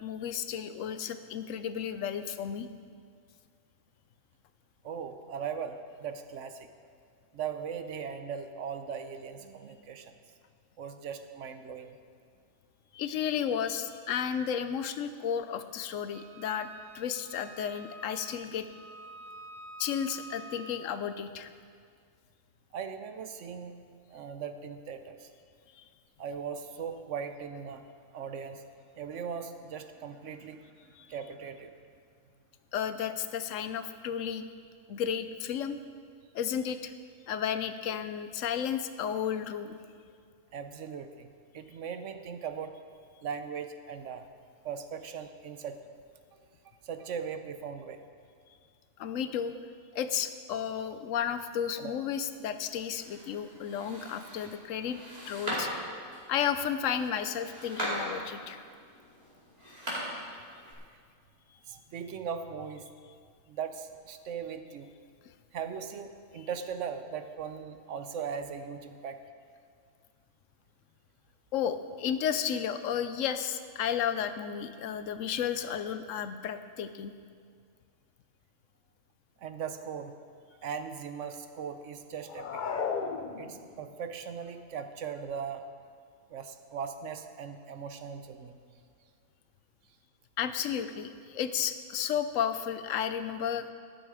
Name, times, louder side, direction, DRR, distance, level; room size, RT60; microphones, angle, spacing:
voice 1, 0.0-2.7 12.9-16.7 16.9-18.7 19.8-21.5 25.8-25.9 31.0-31.1 32.7-34.4 34.9-35.8 36.3-36.9 37.3-39.8 49.0-49.5 49.9-55.0 55.3-55.7 56.3-58.6 71.5-77.1 90.4-93.7, left 8 dB, 75° left, 11 dB, 1.0 m, -33 dB
voice 2, 4.8-6.7 7.3-10.2 10.8-12.0 22.7-23.7 24.1-25.3 26.2-27.8 28.1-28.6 28.9-31.8 40.5-42.8 43.2-44.3 44.6-45.8 46.8-48.0 51.8-52.0 61.7-62.9 63.5-64.9 65.5-69.2 79.4-80.1 80.6-82.6 83.4-85.7 86.3-88.6, right 7 dB, 70° right, 9 dB, 1.0 m, -39 dB
Wind instrument woodwind instrument, 16.1-20.8, right 2 dB, 85° right, 1.3 m, -48 dB
sound 1, 52.2-60.7, equal, 30° right, 2.7 m, -40 dB
sound 2, 82.2-83.9, left 5 dB, 50° left, 0.6 m, -34 dB
12.0 x 11.0 x 4.8 m, 2.1 s
omnidirectional pair, 1.3 m